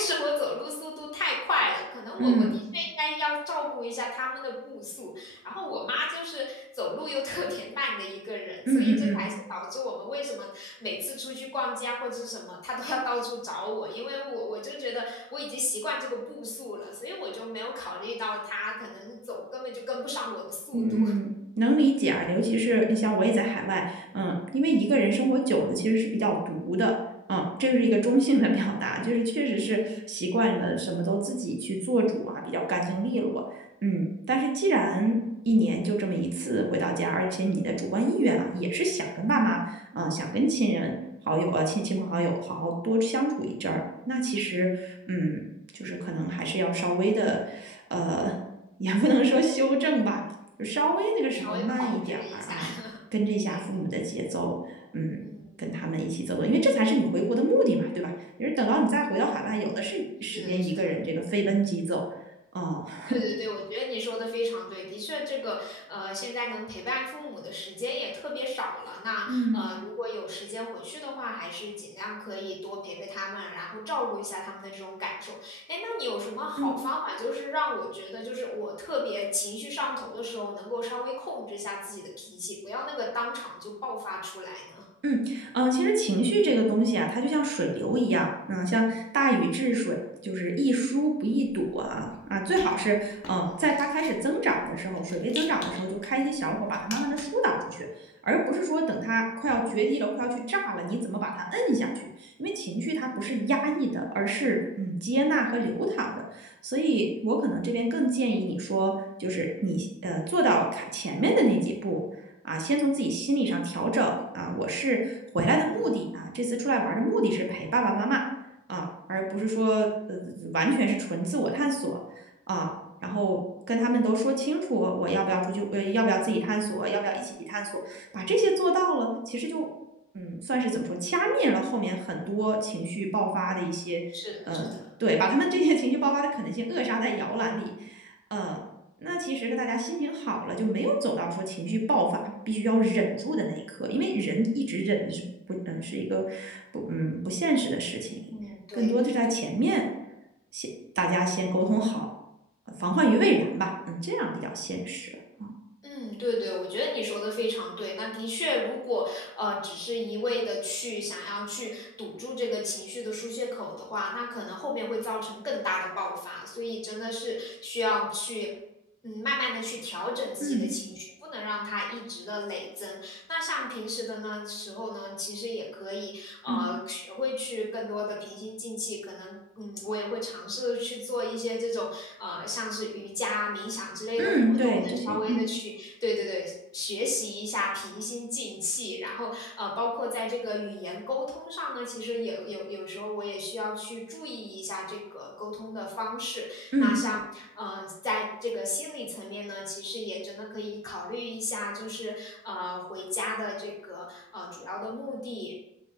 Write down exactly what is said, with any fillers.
什么走路速度太快了，可能我我的嗯。确应该要照顾一下他们的步速。然后我妈就是走路又特别慢的一个人，所嗯以这才是嗯嗯。导致我们为什么每次出去逛街啊或者是什么，她都要到处找我。因为我我就觉得我已经习惯这个步速了，所以我就没有考虑到她可能走根本就跟不上我的速度。嗯嗯，能理解啊，尤其是你像我也在海外，嗯，因为一个人生活久了其实是比较独的，嗯，这是一个中性的表达，就是确实是习惯了什么都自己去做主啊，比较干净利落。嗯，但是既然一年就这么一次回到家，而且你的主观意愿啊，也是想跟爸妈，呃，想跟亲人好友啊，亲亲朋好友好好多相处一阵儿，那其实，嗯，就是可能还是要稍微地，呃，也不能说修正吧，就稍微那个时稍微候慢一点儿控制一下。啊，跟着一下父母的节奏，嗯，嗯。跟他们一起走走，因为这才是你回国的目的嘛，对吧？其实等到你再回到海外，有的是时间一个是是。人这个飞奔疾走，啊。对对对，我觉得你说得非常对。的确这个，呃，现在能陪伴父母的时间也特别少了，那，嗯。呃，如果有时间回去的话，还是尽量可以多陪陪他们，然后照顾一下他们的这种感受。诶，那你有什么好嗯。方法，就是让我觉得就是我特别情绪上头的时候，能够稍微控制一下自己的脾气，不要那个当场就爆发出来呢？嗯，呃，其实情绪这个东西啊，它就像水流一样，啊，像大禹治水，就是易疏不易堵啊，啊，最好是，呃，在它开始增长的时候，水位增长的时候就开一些小口，把它慢慢地疏导出去，而不是说等它快要决堤了，快要去炸了，你怎么把它摁下去。因为情绪它不是压抑的，而是，嗯，接纳和流淌的。所以我可能这边更建议你说，就是你，呃，做到卡前面的那几步，啊，先从自己心理上调整，啊，我是回来的目的啊，这次出来玩儿的目的是陪爸爸妈妈，啊，而不是说，呃，完全是纯自我探索，啊，然后跟他们都说清楚，我要不要出去呃，要不要自己探索，要不要一起去探索。把这些做到了，其实就，嗯，算是怎么说，掐灭了后面很多情绪爆发的一些是的是呃，的。对，把他们这些情绪爆发的可能性扼杀在摇篮里。呃，那其实大家心情好了，就没有走到说情绪爆发，必须要忍住的那一刻，因为人一直忍是不嗯，是一个不嗯，不现实的事情。嗯，对。更多的是在前面，先大家先沟通好，防患于未然吧，嗯，这样比较现实，啊。嗯，对对，我觉得你说得非常对。那的确如果，呃，只是一味地去想要去堵住这个情绪的输泄口的话，那可能后面会造成更大的爆发。所以真的是需要去，嗯，慢慢地去调整自己的嗯。情绪，不能让它一直地累增。那像平时的呢时候呢，其实也可以，呃，嗯。学会去更多地平心静气，可能，嗯，我也会尝试去做一些这种，呃，像是瑜伽、冥想之类的嗯，活动，对，这些，能稍微地嗯。去对对对，学习一下平心静气。然后，呃，包括在这个语言沟通上呢，其实有有有时候我也需要去注意一下这个沟通的方式。那嗯。像，呃，在这个心理层面呢，其实也真的可以考虑一下，就是，呃，回家的这个，呃，主要的目的。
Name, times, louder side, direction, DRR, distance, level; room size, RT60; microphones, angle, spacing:
voice 1, 0.0-21.1 29.6-30.0 51.2-53.0 53.5-53.6 55.2-55.5 59.7-59.8 60.3-60.9 63.1-84.8 93.4-93.6 115.4-115.8 134.1-134.8 148.3-149.2 155.8-168.5 169.0-205.5, left 2 dB, 20° left, -3 dB, 0.6 m, -33 dB
voice 2, 2.2-2.5 8.7-9.2 20.7-21.3 21.6-26.9 27.3-35.2 35.5-40.9 41.3-43.8 44.1-45.4 45.7-48.3 48.8-50.2 50.6-52.7 53.1-55.2 55.6-58.1 58.4-62.0 62.5-63.2 69.3-69.6 76.6-76.7 85.0-90.0 90.2-97.9 98.2-108.9 109.2-112.0 112.4-114.1 114.3-118.2 118.7-118.8 119.1-121.9 122.5-122.7 123.0-123.4 123.7-129.7 130.1-134.0 134.5-134.7 135.0-138.6 139.0-142.1 142.5-148.2 148.7-149.8 150.5-150.7 151.0-152.0 152.8-155.1 155.4-155.5 170.4-170.6 176.5-176.6 184.2-185.4 196.7-196.9, right 2 dB, 55° right, 3 dB, 0.4 m, -26 dB
Rattle, 91.4-97.5, left 4 dB, 75° left, 0.5 m, -44 dB
2.8 x 2.1 x 3.0 m, 0.86 s
head